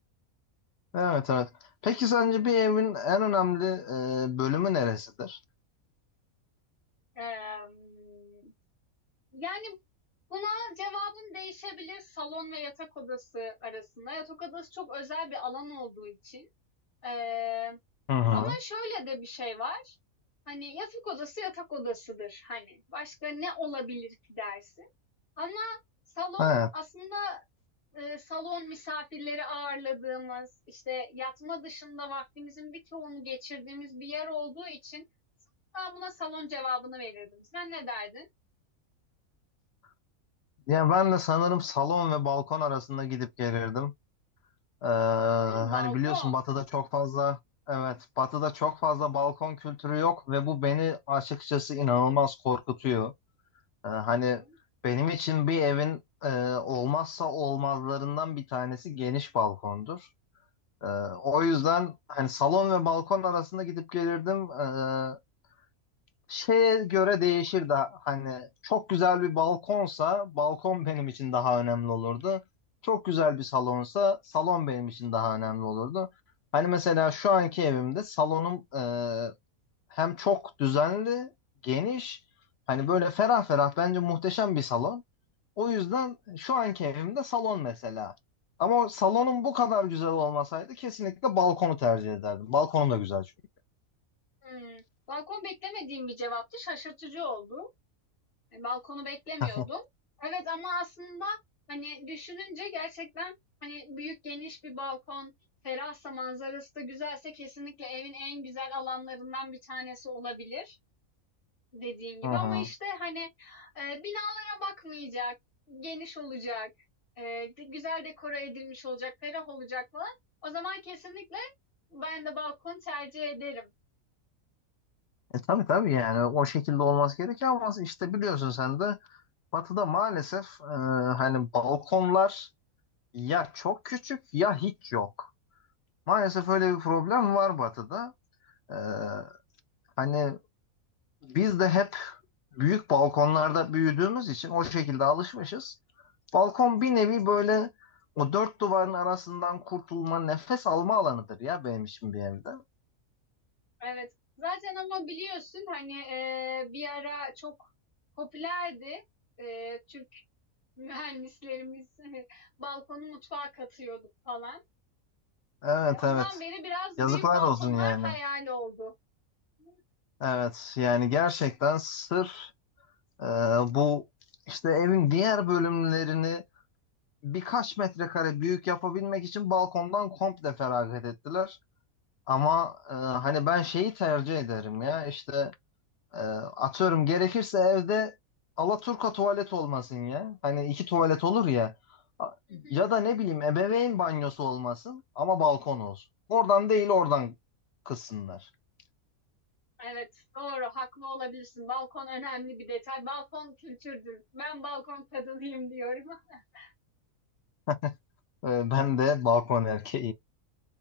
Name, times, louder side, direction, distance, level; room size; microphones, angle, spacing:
voice 1, 0.9-1.5 1.8-5.4 18.1-18.6 26.4-26.7 40.7-43.9 44.8-47.4 47.7-53.1 53.8-54.4 54.8-60.1 60.8-65.2 66.3-72.4 72.8-76.1 76.5-79.3 79.9-81.3 81.6-82.2 82.7-85.0 85.6-88.1 88.6-93.3 99.4-99.6 112.2-112.7 125.3-129.0 129.5-132.5 133.1-135.3 136.1-138.1 138.7-139.3 140.0-140.4 141.2-142.2 142.6-145.7 146.3-147.7 148.2-152.6 165.6-166.2 167.0-168.1 170.2-172.5 173.2-174.0 174.5-176.4 177.2-181.6 182.3-185.5 186.1-188.1 188.6-191.7 192.2-196.0 196.3-197.3 197.9-198.4 207.7-207.9 208.4-210.1, left 7 dB, 60° left, 0.7 m, -27 dB
voice 2, 7.2-8.5 9.3-9.8 10.3-16.5 17.0-17.8 18.3-20.0 20.5-24.9 25.4-25.8 26.2-27.4 27.9-35.0 35.7-38.3 45.4-46.4 54.1-54.4 94.4-97.7 98.5-99.8 100.2-101.4 101.7-103.3 103.6-105.3 105.6-110.8 111.7-115.3 115.7-116.7 117.2-120.1 120.4-121.5 121.9-123.7 153.8-154.1 154.4-157.7 158.2-159.0 159.4-160.2 160.8-164.6 165.9-168.9 169.6-169.8 192.6-192.8 199.8-200.1 200.3-206.7, left 3 dB, 40° left, 2.0 m, -38 dB
3.5 x 3.1 x 2.6 m
omnidirectional pair, 1.5 m